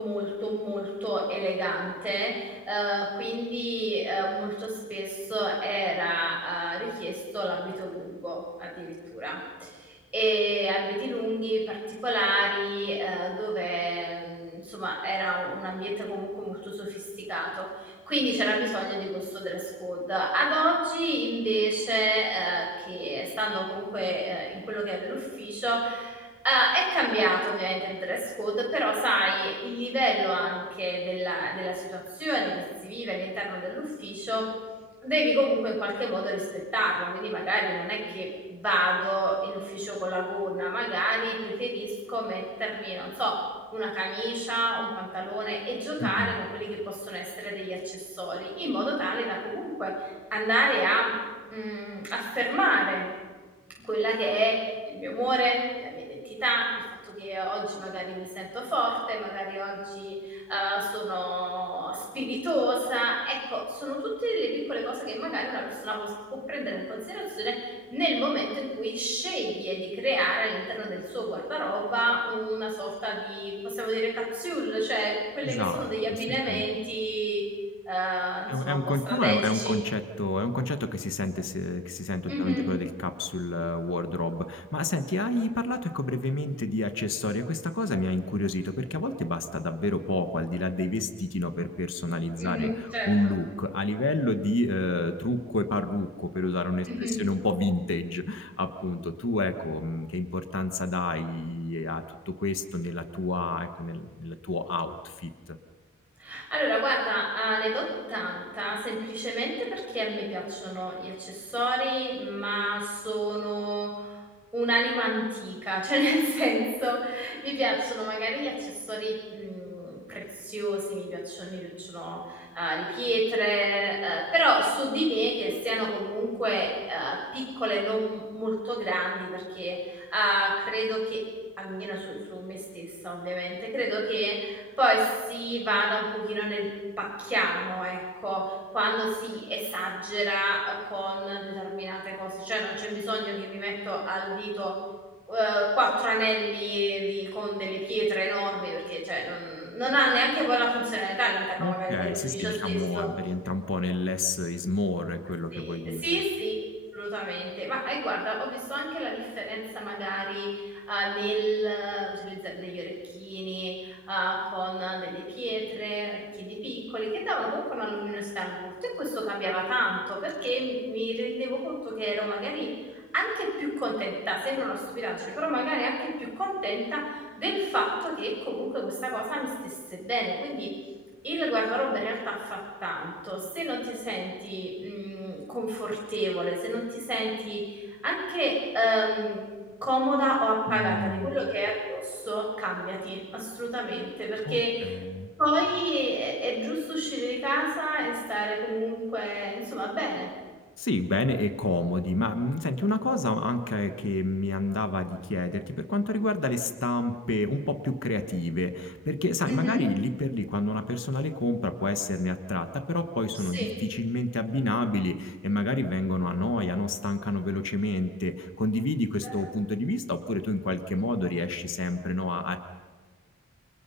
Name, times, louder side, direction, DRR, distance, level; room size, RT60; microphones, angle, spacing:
voice 1, 0.0-17.0 17.3-34.5 35.0-43.4 43.7-51.2 51.5-53.1 53.8-56.7 57.0-77.5 77.9-78.8 79.1-79.8 82.3-82.7 92.4-93.4 96.9-97.3 106.2-114.2 114.5-131.2 131.6-136.7 137.0-144.7 145.3-153.1 155.5-156.6 156.9-180.7 181.2-189.4 189.8-195.0 195.4-200.3 209.4-209.8 213.5-213.7 219.2-219.4, right 1 dB, 10° right, -4 dB, 7.5 m, -29 dB
voice 2, 46.0-46.3 75.4-76.2 76.5-76.6 78.5-105.6 151.6-156.2 190.7-191.3 194.4-195.3 200.8-222.6, left 2 dB, 75° left, 10 dB, 1.2 m, -29 dB
29.0 x 25.5 x 5.6 m, 1.4 s
head